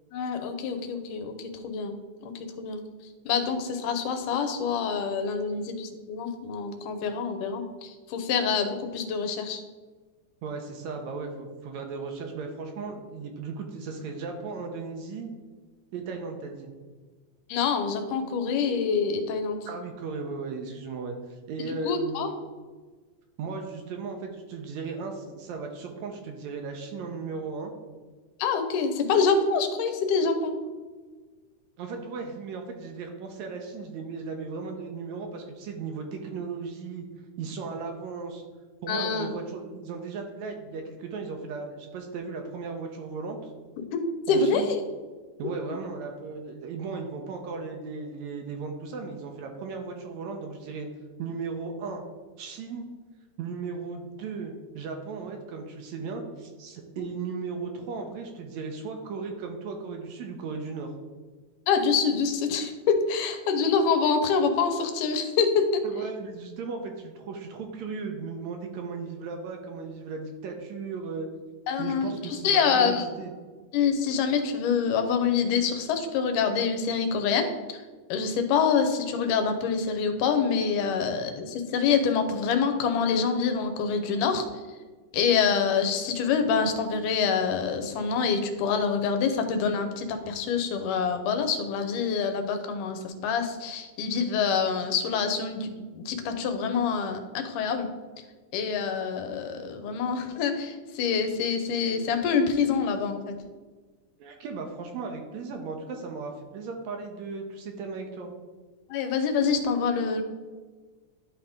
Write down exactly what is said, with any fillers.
Ouais, ok, ok, ok, ok, trop bien. Ok, trop bien. Bah donc ce sera soit ça, soit euh, l'Indonésie tout simplement. Donc on verra, on verra. Faut faire euh, beaucoup plus de recherches. Ouais, c'est ça. Bah ouais, faut, faut faire des recherches. Bah franchement, il- du coup, ça serait Japon, Indonésie et Thaïlande, t'as dit. Non, Japon, Corée et, et Thaïlande. Ah oui, Corée, ouais, ouais, excuse-moi, ouais. Et Et du coup, euh, toi? moi, justement, en fait, je te dirais un, c- ça va te surprendre, je te dirais la Chine en numéro un. Ah ok, c'est pas le Japon, je croyais que c'était le Japon. En fait, ouais, mais en fait, j'ai repensé à la Chine, je, les mets- je la mets vraiment de- numéro un parce que tu sais, niveau technologie, ils sont à l'avance. Pour moi, les Ah, voitures, ils ont déjà, là, il y a quelques temps, ils ont fait la, je sais pas si tu as vu la première voiture volante c'est en vrai? Chine. Ouais, vraiment. La- euh, et bon, ils vont pas encore les, les, les, les vendre tout ça, mais ils ont fait la première voiture volante. Donc, je dirais numéro un Chine. Numéro deux Japon, ouais, comme tu le sais bien. Et numéro trois en vrai, je te dirais soit Corée comme toi, Corée du Sud ou Corée du Nord. Ah, du sud, du sud. Ah, du nord, on va entrer, on va pas en sortir. Ouais, mais justement, en fait, je suis trop, je suis trop curieux de me demander comment ils vivent là-bas, comment ils vivent la dictature. euh, mais je Euh, pense que tu sais, c'est la euh, curiosité. si si jamais tu veux avoir une idée sur ça, tu peux regarder une série coréenne. Je sais pas si tu regardes un peu les séries ou pas, mais euh, cette série, elle te montre vraiment comment les gens vivent en Corée du Nord. Et euh, si tu veux, ben, je t'enverrai euh, son nom et tu pourras le regarder. Ça te donne un petit aperçu sur, euh, voilà, sur la vie euh, là-bas, comment ça se passe. Ils vivent euh, sous la, sous une di- dictature vraiment euh, incroyable. Et euh, vraiment, c'est, c'est, c'est, c'est un peu une prison là-bas, en fait. Ok, bah franchement, avec plaisir. Bon, en tout cas, ça m'aura fait plaisir de parler de tous ces thèmes avec toi. Ouais, vas-y, vas-y, je t'envoie le,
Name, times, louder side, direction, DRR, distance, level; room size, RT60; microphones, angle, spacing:
voice 1, 0.1-1.9 2.2-2.3 2.6-2.8 3.3-9.6 17.5-19.6 21.9-22.3 28.4-30.6 38.9-39.3 43.9-44.8 45.4-45.8 61.7-65.8 71.7-72.1 72.4-73.1 73.7-77.8 78.1-84.5 85.1-97.9 98.5-103.4 108.9-110.2, left 5 dB, 90° left, 7 dB, 2.3 m, -26 dB
voice 2, 10.4-15.3 15.9-16.7 19.7-22.4 23.4-27.7 31.8-37.1 37.4-38.4 38.8-43.5 44.3-44.7 45.4-50.9 51.2-52.0 52.4-52.9 53.4-60.9 65.8-71.3 71.8-73.3 84.1-84.2 104.2-108.3, right 4 dB, 75° right, 3 dB, 1.9 m, -36 dB
11.5 x 3.9 x 3.5 m, 1.4 s
omnidirectional pair, 3.6 m